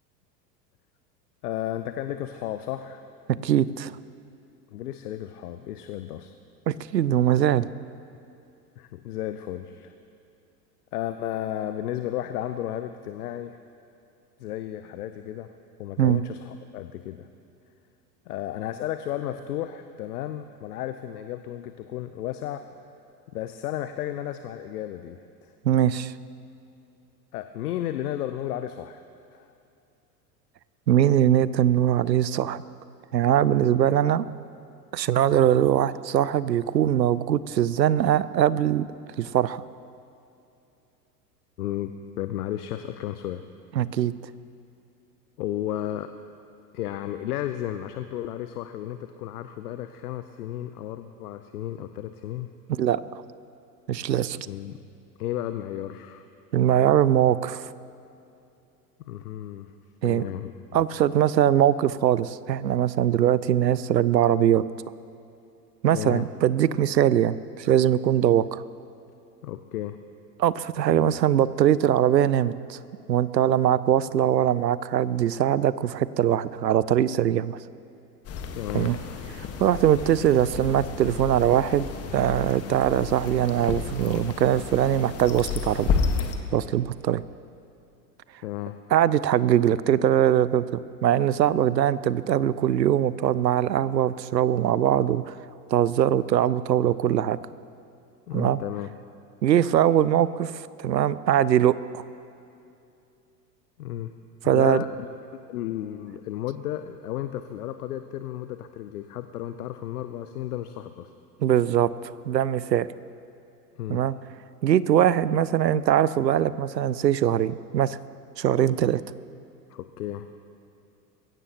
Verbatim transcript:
آه انت كان ليك اصحاب صح؟ أكيد. انت لسه ليك اصحاب؟ ايه السؤال ده اصلا؟ أكيد وما زال. زي الفل. انا بالنسبه لواحد عنده رهاب اجتماعي زي حالاتي كده وما كونش مم. اصحاب قد كده، آه انا هسالك سؤال مفتوح تمام، وانا عارف ان اجابته ممكن تكون واسع، بس انا محتاج ان انا اسمع الاجابه دي. ماشي. آه مين اللي نقدر نقول عليه صاحب؟ مين اللي نقدر نقول عليه صاحب؟ يعني أنا بالنسبة لي أنا، عشان أقدر أقول واحد صاحب يكون موجود في الزنقة قبل الفرحة. مم، طيب معلش اسال كمان سؤال. أكيد. هو يعني لازم عشان تقول عليه صاحب ان انت تكون عارفه بقالك خمس سنين او اربع سنين او ثلاث سنين؟ لا، مش لازم. مم. ايه بقى المعيار؟ المعيار المواقف. مهم. يعني تمام. أبسط مثلا موقف خالص، إحنا مثلا دلوقتي ناس راكبة عربيات مثلا، تمام. بديك مثال يعني مش لازم يكون ده واقع. اوكي. أبسط حاجة مثلا بطارية العربية نامت، وأنت ولا معاك وصلة ولا معاك حد يساعدك، وفي حتة لوحدك على طريق سريع مثلا. تمام. تمام. رحت متصل على سماعة التليفون على واحد، آه تعالى يا صاحبي أنا في المكان الفلاني محتاج وصلة عربية، وصلة بطارية. تمام. قاعد يتحجج لك تك- تك- تك- تك- مع إن صاحبك ده أنت بتقابله كل يوم وبتقعد معاه على القهوة وتشربوا مع بعض وتهزروا وتلعبوا طاولة وكل حاجة. اه تمام. تمام. جه في أول موقف تمام قاعد يلق. مم. فده ده ال- المدة، او انت في العلاقة دي ترمي المدة تحت رجليك حتى لو انت عارف ان اربع سنين ده مش صاحب اصلا. بالظبط ده مثال. مم. تمام. جيت واحد مثلا انت عارفه بقالك مثلا سي شهرين مثلا، شهرين ثلاثة. اوكي.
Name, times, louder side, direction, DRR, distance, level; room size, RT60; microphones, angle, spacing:
voice 1, 1.4-3.0 4.7-6.3 8.8-9.9 10.9-13.6 14.4-15.5 15.8-17.3 18.3-22.7 23.3-25.5 27.3-29.0 29.3-29.5 41.6-41.9 42.2-43.4 45.4-46.1 46.7-52.5 54.5-54.8 55.2-56.2 59.1-59.7 60.0-60.8 65.9-66.3 69.4-70.0 78.5-78.9 88.4-88.8 98.3-98.9 103.8-104.1 104.4-105.1 105.5-111.1 113.8-114.0 119.7-120.3, left 12 dB, 65° left, 10 dB, 0.7 m, -33 dB
voice 2, 3.3-3.9 6.7-7.7 16.0-16.2 25.6-26.1 30.9-32.6 33.1-34.3 34.9-38.9 39.2-39.6 43.8-44.1 52.7-53.0 53.9-54.4 56.5-57.7 60.0-60.2 60.7-64.6 65.8-68.6 70.4-72.8 73.1-77.6 78.7-79.0 79.4-81.9 82.1-85.9 86.5-87.2 88.9-95.3 95.7-97.4 98.3-98.6 99.4-102.0 104.4-104.8 111.4-111.9 112.3-112.9 113.9-114.1 114.6-118.0 118.4-119.0, right 11 dB, 85° right, 18 dB, 0.6 m, -22 dB
sound 1, 78.2-86.3, left 5 dB, 30° left, 1.4 m, -31 dB
22.0 x 16.5 x 2.9 m, 2.6 s
figure-of-eight pair, 85°, 50 cm